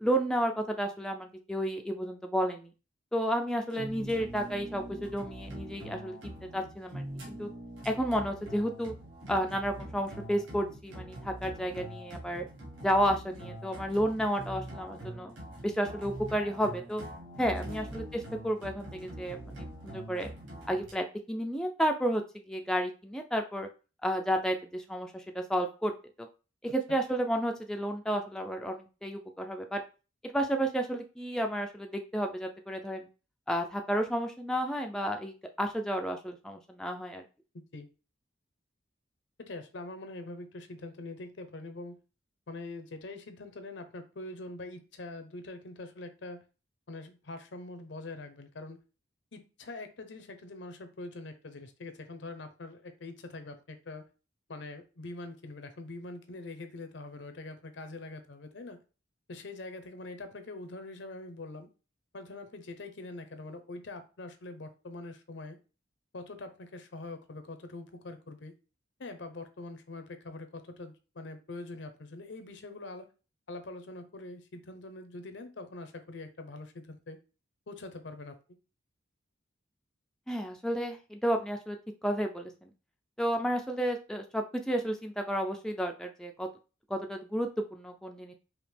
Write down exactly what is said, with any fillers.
Loan নেওয়ার কথাটা আসলে আমাকে কেউই এ পর্যন্ত বলেনি। তো আমি আসলে নিজের টাকায় সবকিছু জমিয়ে নিজেই আসলে কিনতে চাচ্ছিলাম আরকি। কিন্তু এখন মনে হচ্ছে যেহেতু আ নানা রকম সমস্যা ফেস করছি মানে থাকার জায়গা নিয়ে আবার যাওয়া আসা নিয়ে। তো আমার লোন নেওয়াটাও আসলে আমার জন্য বেশ আসলে উপকারী হবে। তো হ্যাঁ, আমি আসলে চেষ্টা করব এখন থেকে যে মানে সুন্দর করে আগে ফ্ল্যাটটা কিনে নিয়ে তারপর হচ্ছে গিয়ে গাড়ি কিনে তারপর আ যাতায়াতের যে সমস্যা সেটা সলভ করতে। তো আচ্ছা। এক্ষেত্রে আসলে মনে হচ্ছে যে লোনটাও আসলে আমার অনেকটাই উপকার হবে। বাট এর পাশাপাশি আসলে কি আমার আসলে দেখতে হবে যাতে করে ধরেন আ থাকারও সমস্যা না হয় বা এই আসা যাওয়ারও আসলে সমস্যা না হয় আরকি। জি। সেটাই আসলে আমার মনে হয় এভাবে একটু সিদ্ধান্ত নিয়ে দেখতে পারেন এবং মানে যেটাই সিদ্ধান্ত নেন আপনার প্রয়োজন বা ইচ্ছা দুই টার কিন্তু আসলে একটা মানে ভারসাম্য বজায় রাখবেন। কারণ ইচ্ছা একটা জিনিস, একটা যে মানুষের প্রয়োজন একটা জিনিস। ঠিক আছে? এখন ধরেন আপনার একটা ইচ্ছা থাকবে আপনি একটা মানে বিমান কিনবেন। এখন বিমান কিনে রেখে দিলে তো হবে না। ওইটাকে আপনার কাজে লাগাতে হবে, তাই না? তো সেই জায়গা থেকে মানে এটা আপনাকে উদাহরণ হিসেবে আমি বললাম। মানে ধরুন আপনি যেটাই কিনেন না কেন মানে ওইটা আপনার আসলে বর্তমানের সময়ে কতটা আপনাকে সহায়ক হবে, কতটা উপকার করবে, হ্যাঁ? বা বর্তমান সময়ের প্রেক্ষাপটে কতটা জ মানে প্রয়োজনীয় আপনার জন্য। এই বিষয়গুলো আলা আলাপ আলোচনা করে সিদ্ধান্ত নে যদি নেন তখন আশা করি একটা ভালো সিদ্ধান্তে পৌঁছাতে পারবেন আপনি। হ্যাঁ, আসলে এটাও আপনি আসলে ঠিক কথাই বলেছেন। তো আমার আসলে আ সবকিছুই আসলে চিন্তা করা অবশ্যই দরকার যে কত কতটা গুরুত্বপূর্ণ কোন জিনিস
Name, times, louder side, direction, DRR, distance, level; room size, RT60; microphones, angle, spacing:
voice 1, 0.0-2.7 3.1-7.5 7.8-8.9 9.3-12.5 12.8-15.3 15.6-17.0 17.4-20.3 20.7-23.7 24.0-25.9 26.2-26.3 26.6-29.8 30.2-33.1 33.5-37.2 80.3-81.8 82.0-82.7 83.2-86.5 86.9-88.3, equal, 5° left, 3 dB, 0.4 m, -32 dB
sound 1, 3.7-20.9, right 1 dB, 85° right, 1.3 m, -44 dB
voice 2, 37.5-37.9 39.4-42.0 42.5-46.4 46.9-48.8 49.3-54.1 54.5-58.8 59.3-61.7 62.1-65.6 66.1-68.5 69.0-73.1 73.5-77.2 77.7-78.4, left 2 dB, 70° left, 8 dB, 0.7 m, -44 dB
5.0 x 2.9 x 3.3 m, 0.33 s
head